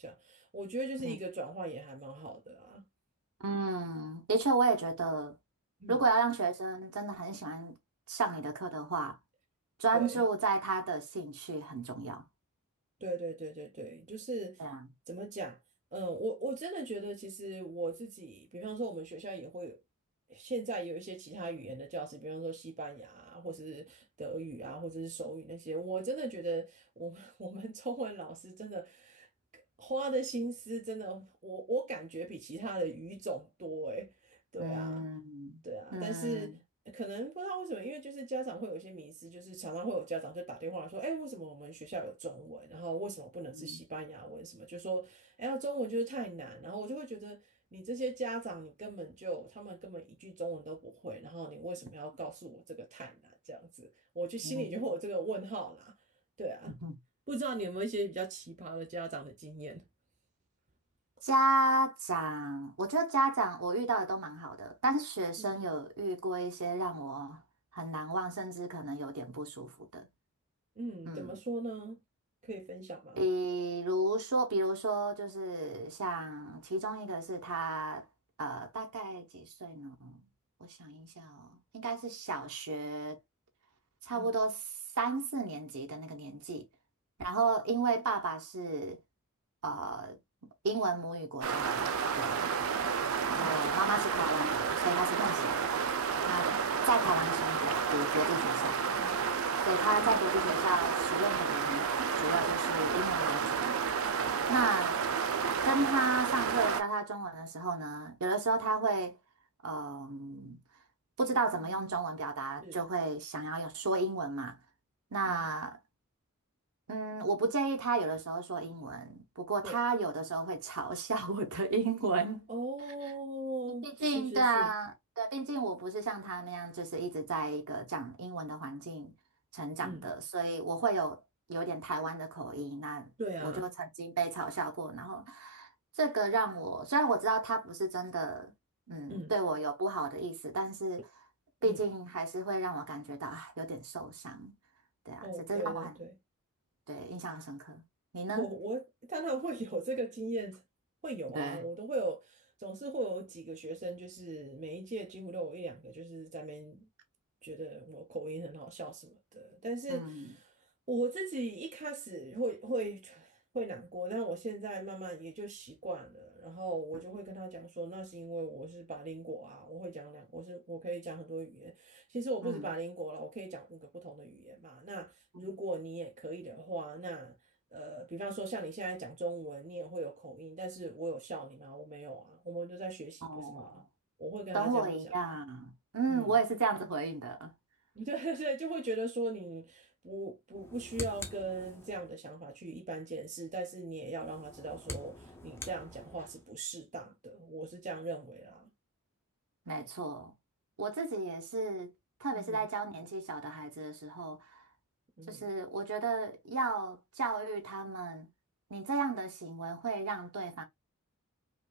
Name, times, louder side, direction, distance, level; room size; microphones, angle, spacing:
voice 1, 0.0-2.9 5.8-6.0 9.9-10.2 13.0-14.6 15.1-15.6 15.9-19.8 20.3-29.3 29.5-35.1 35.6-36.6 36.9-47.4 47.7-53.9 54.1-55.9 56.4-56.8 57.3-59.9 65.4-65.5 70.8-72.0 72.4-73.2 84.1-84.3 93.4-93.6 98.8-99.2 100.0-100.2 111.5-111.9 112.6-112.8 115.2-115.4 119.6-119.8 122.5-124.7 129.8-130.1 133.2-133.7 139.1-139.3 141.6-141.8 145.2-146.1 148.3-150.6 151.0-156.9 157.4-160.4 160.9-177.4 177.7-183.8 184.2-185.0 186.1-186.4 188.0-198.7 202.3-202.7 205.2-205.5, right 2 dB, 35° right, 0.7 m, -39 dB
voice 2, 3.4-5.3 5.9-7.7 8.1-9.2 9.8-12.2 14.6-14.8 34.6-35.6 35.9-36.6 43.5-43.8 54.4-54.7 56.8-56.9 61.2-67.4 67.7-70.1 71.1-71.3 73.2-78.0 78.4-80.2 80.6-83.2 84.0-84.6 85.0-86.6 87.2-89.0 89.6-90.2 90.6-92.5 93.3-95.7 96.3-96.5 96.9-98.8 99.6-101.9 102.2-103.7 104.5-105.0 105.6-109.2 109.6-110.6 111.2-114.6 115.1-115.8 116.9-122.5 123.8-129.1 129.5-131.2 131.5-133.1 133.4-135.7 136.0-138.5 138.9-141.1 141.6-144.5 145.1-145.2 145.5-145.9 146.9-147.8 148.1-148.5 151.3-151.6 159.9-160.3 172.4-172.7 183.2-183.8 184.5-187.5 199.7-200.3 200.8-201.9 202.2-204.4 205.3-208.3 208.7-210.6, right 3 dB, 90° right, 0.9 m, -33 dB
sound 1, 91.4-106.8, right 6 dB, 70° right, 0.5 m, -31 dB
sound 2, 190.5-192.2 194.2-196.5, left 2 dB, 10° left, 0.5 m, -45 dB
5.0 x 2.5 x 2.3 m
head